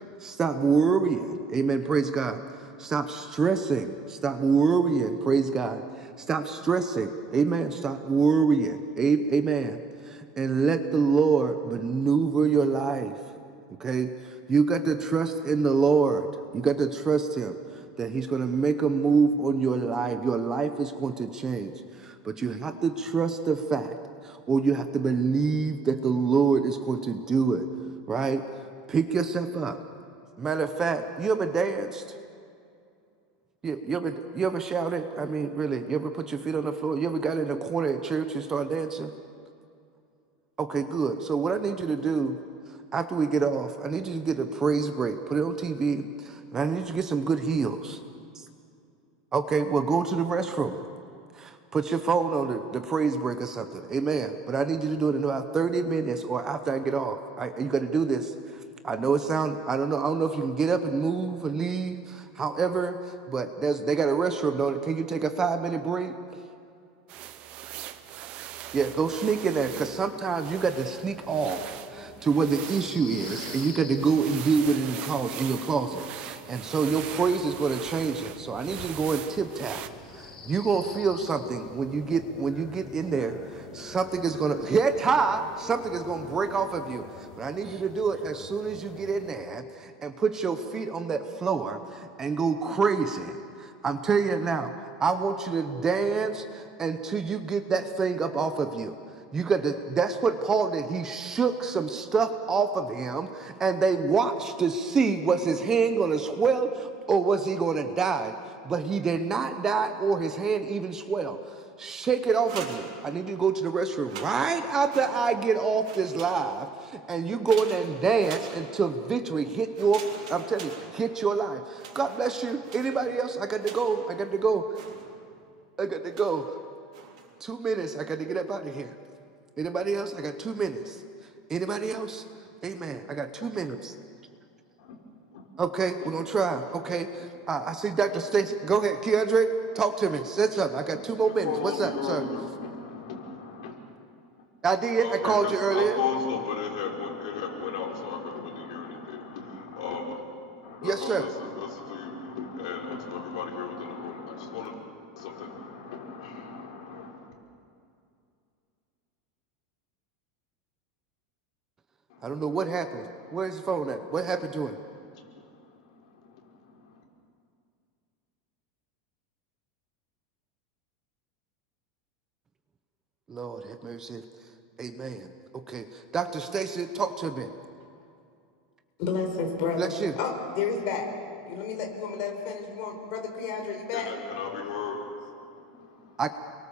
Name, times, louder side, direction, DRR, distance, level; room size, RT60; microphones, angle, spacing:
voice 1, 0.2-13.2 13.7-16.3 16.5-17.6 18.0-24.0 24.2-27.7 28.1-28.4 28.9-29.8 30.4-32.2 33.6-39.1 40.6-42.4 42.9-47.8 48.3-48.5 49.3-50.8 51.3-66.2 68.7-79.8 80.1-94.7 95.0-99.0 99.3-108.3 108.6-120.0 120.3-124.7 125.8-126.6 127.4-128.9 129.6-131.0 131.5-132.3 132.6-133.9 135.6-142.2 144.6-146.0 150.8-151.3 162.2-163.1 163.3-164.7 173.3-174.2 174.8-177.5 179.8-180.1 186.2-186.3, right 5 dB, 15° right, 9 dB, 0.8 m, -27 dB
sound 1, 67.1-79.9, right 12 dB, 35° right, 1.0 m, -41 dB
sound 2, 70.9-89.3, left 4 dB, 25° left, 2.9 m, -46 dB
sound 3, 112.3-113.5 113.9-115.5 115.8-116.8 117.5-119.0 119.7-121.4 121.7-124.2 124.7-125.5 126.1-126.5 126.9-127.4, right 6 dB, 80° right, 3.7 m, -44 dB
voice 2, 140.9-143.8 145.0-150.2 150.6-154.7 155.2-157.3 162.1-162.4 163.1-163.4 164.9-167.0 183.9-186.2, left 6 dB, 70° left, 1 dB, 4.7 m, -36 dB
voice 3, 179.0-181.0 181.5-184.1, left 5 dB, 45° left, 3 dB, 4.5 m, -31 dB
29.5 x 23.0 x 7.2 m, 2.5 s
supercardioid pair, 175°, 4 cm